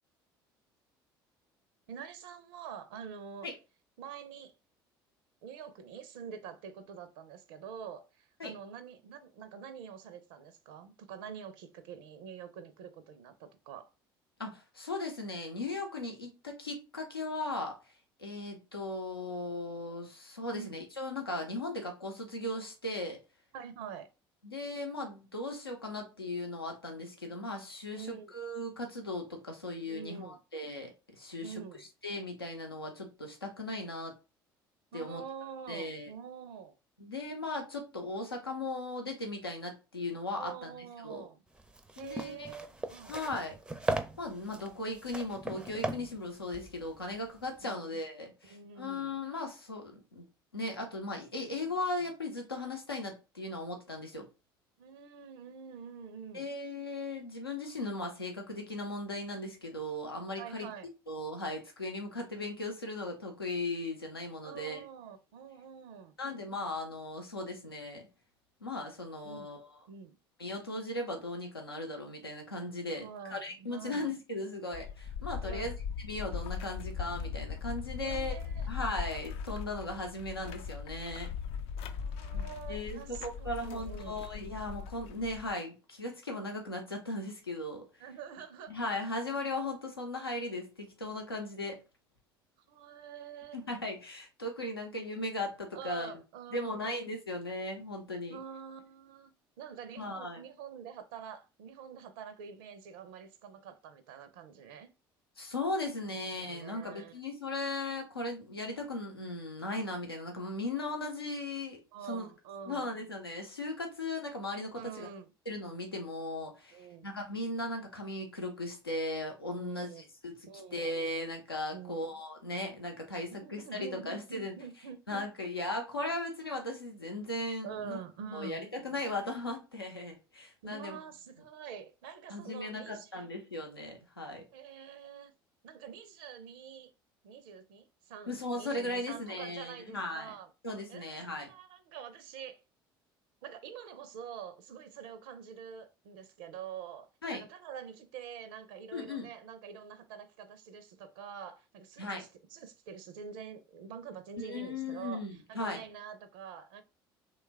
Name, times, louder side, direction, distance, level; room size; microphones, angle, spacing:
voice 1, 1.9-3.5 4.0-4.5 5.4-13.9 20.5-20.8 23.5-24.1 26.9-27.0 27.9-28.3 29.9-30.4 31.4-31.8 34.9-36.7 40.3-41.4 42.0-43.1 47.6-47.9 48.4-49.2 51.6-52.1 54.8-56.5 60.4-60.9 64.4-66.1 69.2-69.5 69.9-70.2 73.0-74.1 75.4-75.7 78.0-78.7 82.0-84.2 88.0-88.7 92.7-93.7 95.7-96.8 98.3-99.3 99.6-104.9 106.1-106.2 106.5-107.2 111.9-112.8 114.7-115.3 116.7-117.1 119.5-120.1 120.5-120.8 121.7-122.1 123.1-125.2 127.6-128.7 130.6-133.3 134.5-135.3 135.6-136.9 137.2-140.5 140.9-142.6 143.4-156.8, right 7 dB, 65° right, 0.5 m, -46 dB
voice 2, 14.4-17.8 18.2-23.2 24.4-34.1 34.9-35.2 35.7-36.1 37.0-40.7 41.0-41.3 42.0-42.5 43.1-43.6 44.2-50.2 50.5-54.3 56.3-60.7 61.1-64.8 66.2-68.1 68.6-69.8 70.4-75.7 76.0-78.3 78.7-81.3 82.3-87.9 88.7-91.8 93.5-96.1 96.5-98.4 100.0-100.4 105.4-111.8 112.1-112.3 112.7-115.1 115.5-120.4 120.7-124.5 125.1-128.0 128.3-131.0 132.3-134.4 138.3-140.3 140.6-141.5 147.2-147.4 148.9-149.3 152.0-152.2 154.4-155.8, left 2 dB, 90° left, 0.7 m, -37 dB
sound 1, 41.5-47.6, right 2 dB, 5° right, 0.4 m, -38 dB
sound 2, 74.7-85.5, left 6 dB, 55° left, 0.4 m, -39 dB
3.0 x 2.2 x 3.3 m
figure-of-eight pair, 60°, 12 cm